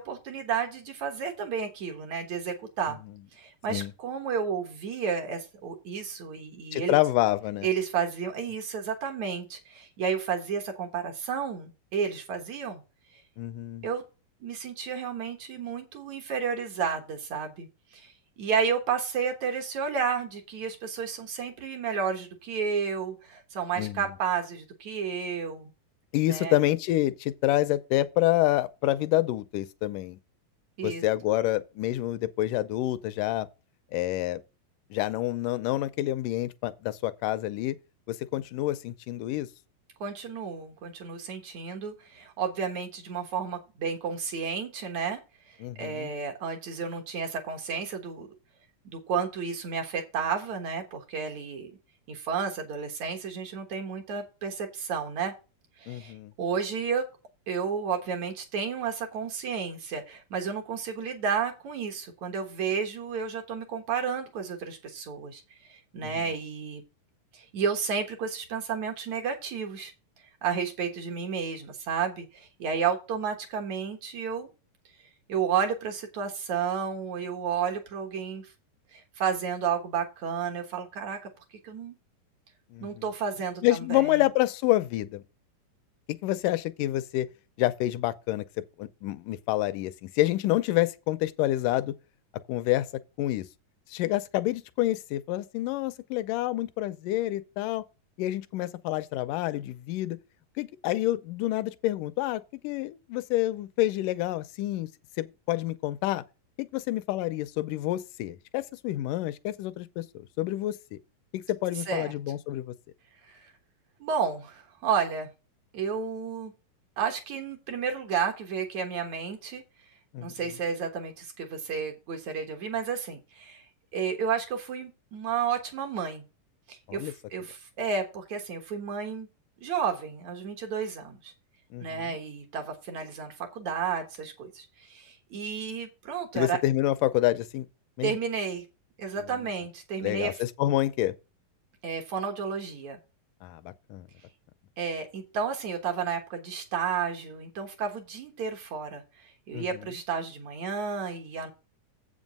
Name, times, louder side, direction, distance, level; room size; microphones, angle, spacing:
voice 1, 0.0-3.0 3.3-7.0 7.6-12.8 13.8-14.0 14.4-18.1 18.4-25.7 26.2-26.6 30.8-31.0 40.0-45.2 45.5-48.3 48.9-51.7 52.1-55.3 55.8-57.0 57.5-65.4 65.7-66.8 67.3-69.9 70.4-74.5 75.3-78.5 78.9-81.2 81.6-82.0 82.8-84.2 111.9-112.1 113.2-113.5 114.0-115.3 115.7-116.5 117.0-119.6 120.2-123.6 123.9-126.2 126.7-129.3 129.6-131.3 131.8-136.6 138.0-138.6 139.0-140.3 141.8-143.0 144.8-151.5, right 6 dB, 60° right, 2.4 m, -32 dB
voice 2, 6.7-7.7 13.4-13.9 23.8-24.0 26.1-30.2 30.8-33.5 33.9-34.4 34.9-37.8 38.1-39.5 45.6-46.1 55.9-56.3 66.0-66.1 82.7-83.0 83.6-85.2 86.2-87.3 87.6-88.4 88.8-91.9 92.5-92.9 93.2-93.5 93.9-97.8 98.2-100.2 100.6-104.9 105.2-106.2 106.6-111.0 111.3-112.7 120.1-120.4 126.9-127.1 131.7-132.2 136.4-137.7 138.0-138.1 140.0-141.1 143.4-144.1 149.5-149.7, left 16 dB, 80° left, 2.1 m, -28 dB
7.9 x 6.2 x 5.3 m
omnidirectional pair, 4.0 m